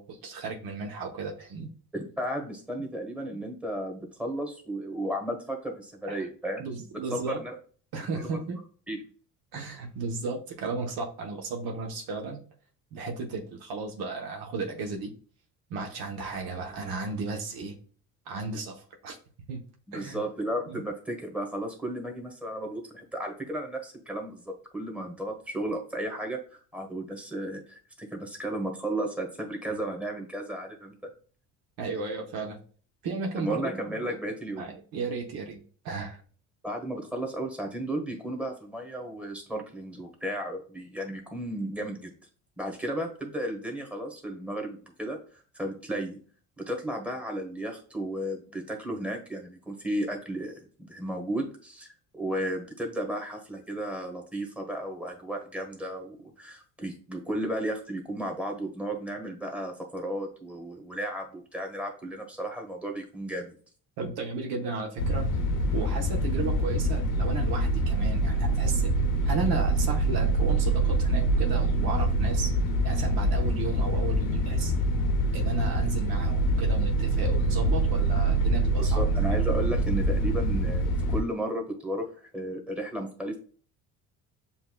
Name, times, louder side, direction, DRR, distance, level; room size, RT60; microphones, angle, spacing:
voice 1, 0.0-1.7 6.1-6.3 6.6-7.4 7.9-8.6 9.5-12.4 12.9-15.1 15.7-17.8 18.3-19.2 19.5-19.6 19.9-20.2 20.7-20.8 31.8-32.6 33.0-33.7 34.1-34.2 34.6-36.2 64.0-65.3 65.7-68.9 69.3-72.6 72.8-74.7 75.3-79.0 79.3-79.4, right 3 dB, 70° right, 2 dB, 1.0 m, -34 dB
voice 2, 1.9-6.7 7.1-7.5 8.1-8.4 8.9-9.0 19.9-31.0 33.3-34.7 36.6-42.1 42.6-46.2 46.6-63.5 78.8-83.4, right 1 dB, 5° right, 2 dB, 1.4 m, -34 dB
sound 1, 65.0-81.2, right 1 dB, 55° left, 0.7 m, -25 dB
7.1 x 2.7 x 2.3 m, 0.43 s
supercardioid pair, 80°, 37 cm